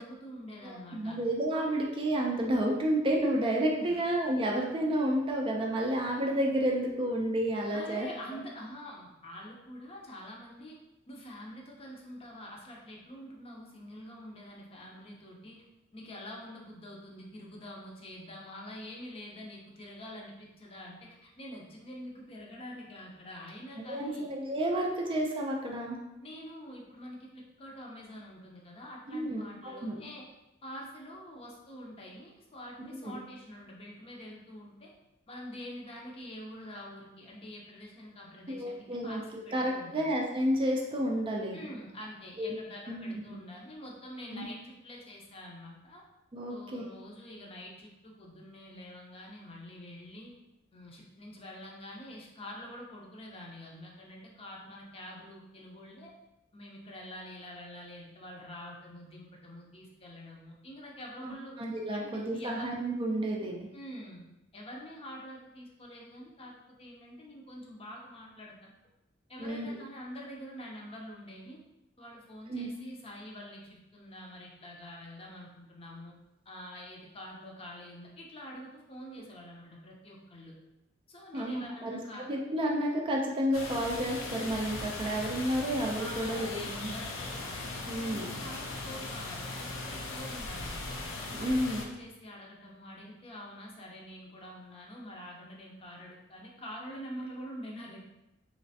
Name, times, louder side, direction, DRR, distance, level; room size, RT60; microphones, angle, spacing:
voice 1, 0.0-1.2 3.8-4.1 7.7-10.8 11.1-15.6 15.9-24.3 26.2-30.2 30.6-34.9 35.3-40.1 41.5-46.0 46.5-50.3 50.7-56.1 56.5-61.6 61.9-62.7 63.7-64.2 64.5-68.7 69.3-71.6 72.0-76.1 76.5-80.5 81.1-82.3 86.0-87.5 87.9-91.1 91.4-98.0, equal, 30° left, -2 dB, 0.6 m, -46 dB
voice 2, 0.6-8.1 23.9-26.0 29.1-29.9 32.8-33.2 38.5-41.7 42.4-42.5 42.9-43.4 44.3-44.4 46.3-46.8 61.2-63.7 69.4-69.8 72.5-72.7 81.3-86.9 87.9-88.3 91.3-91.8, right 1 dB, 25° right, -1 dB, 0.4 m, -31 dB
sound 1, 83.5-91.9, left 2 dB, 90° left, 0.5 m, -39 dB
3.2 x 3.0 x 2.7 m, 0.93 s
head